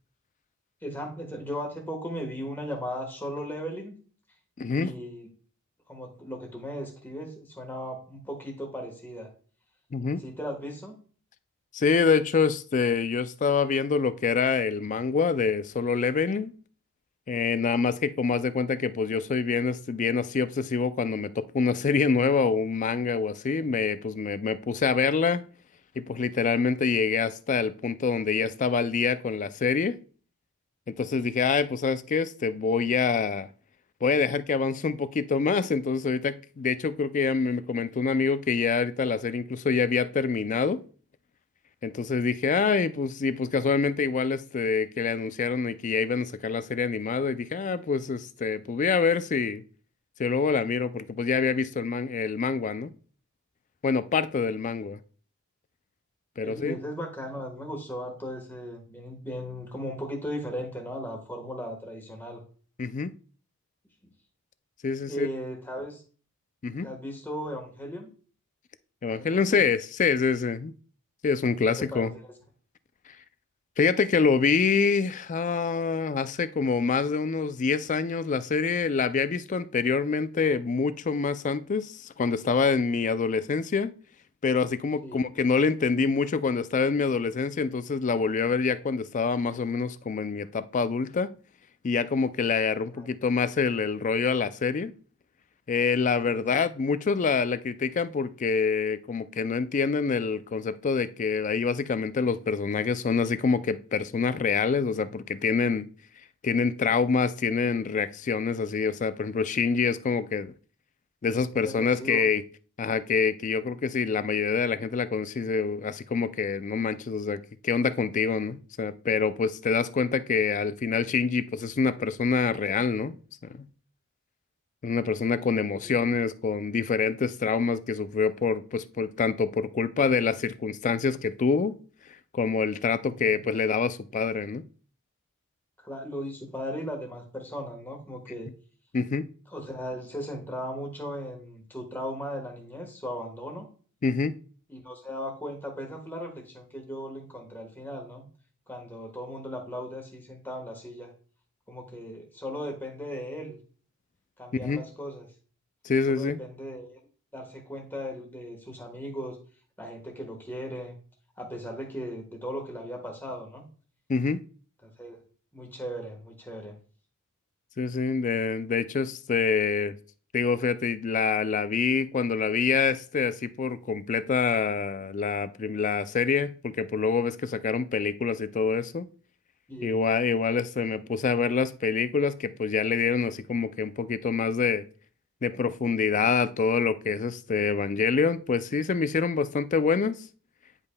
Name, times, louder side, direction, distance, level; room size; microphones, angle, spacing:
voice 1, 0.8-3.9 4.7-5.3 5.9-9.3 10.2-10.9 23.5-23.7 31.1-31.3 56.4-62.4 65.0-66.0 66.8-68.1 69.1-69.6 71.7-72.1 85.0-85.2 92.9-93.1 96.2-96.6 111.6-112.2 125.7-125.9 133.1-133.4 135.8-138.5 139.5-143.7 144.7-148.3 148.7-151.1 151.7-153.6 154.4-155.3 156.1-157.0 157.3-159.4 159.8-160.9 161.4-163.6 164.8-165.2 165.5-166.8 179.7-179.9, equal, 10° left, 1.3 m, -37 dB
voice 2, 4.6-4.9 9.9-10.2 11.7-16.5 17.3-25.4 26.0-30.0 30.9-33.5 34.0-40.8 41.8-49.6 50.2-52.9 53.8-55.0 56.4-56.8 62.8-63.1 64.8-65.3 66.6-66.9 69.0-70.7 71.2-72.1 73.8-83.9 84.4-91.3 91.8-94.9 95.7-105.9 106.4-110.5 111.2-112.4 112.8-123.2 123.5-123.7 124.8-131.8 132.3-134.7 138.9-139.3 144.0-144.4 154.6-154.8 155.8-156.4 164.1-164.4 167.8-170.0 170.3-179.1 179.8-184.8 185.4-190.2, left 5 dB, 35° left, 0.3 m, -26 dB
9.8 x 5.3 x 2.2 m
head